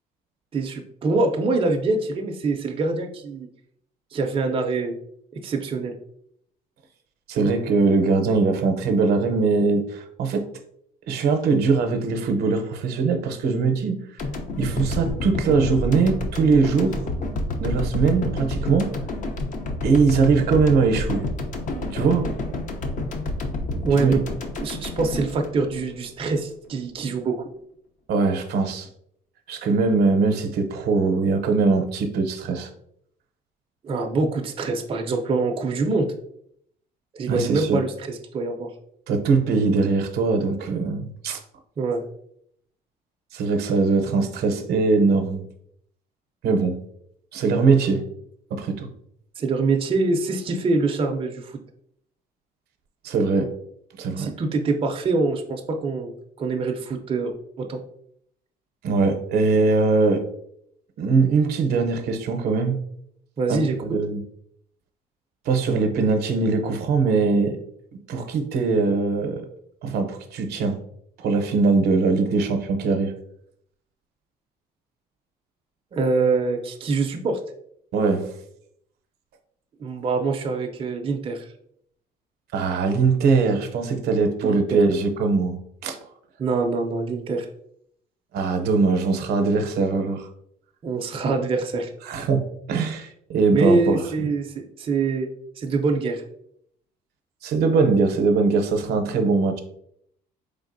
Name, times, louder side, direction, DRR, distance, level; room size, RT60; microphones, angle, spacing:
voice 1, 0.5-3.5 4.1-5.0 5.3-6.0 23.7-24.2 24.6-27.5 33.8-36.1 37.1-38.7 41.8-42.0 49.4-51.6 54.2-56.1 56.4-57.8 63.4-63.8 75.9-77.4 79.8-81.5 84.4-84.8 86.4-87.5 90.8-91.9 93.5-95.3 95.6-96.2, right 3 dB, 35° right, 3 dB, 0.5 m, -24 dB
voice 2, 7.3-10.5 11.1-14.0 14.6-17.0 17.6-18.9 19.8-21.3 21.9-22.3 23.9-24.1 28.1-28.9 29.5-32.7 37.3-37.8 39.1-41.4 43.3-45.4 46.4-46.8 47.3-48.0 48.5-48.9 53.0-53.5 54.0-54.3 58.8-60.2 61.0-62.8 63.5-64.2 65.5-67.6 68.1-69.5 69.8-70.8 71.2-73.1 77.9-78.3 82.5-85.6 85.8-86.0 88.3-90.3 92.0-94.0 97.4-99.6, right 4 dB, 70° right, 6 dB, 0.7 m, -21 dB
sound 1, 14.2-26.4, left 2 dB, 50° left, 0.6 m, -29 dB
3.9 x 3.4 x 2.5 m, 0.70 s
cardioid pair, 110°, 17 cm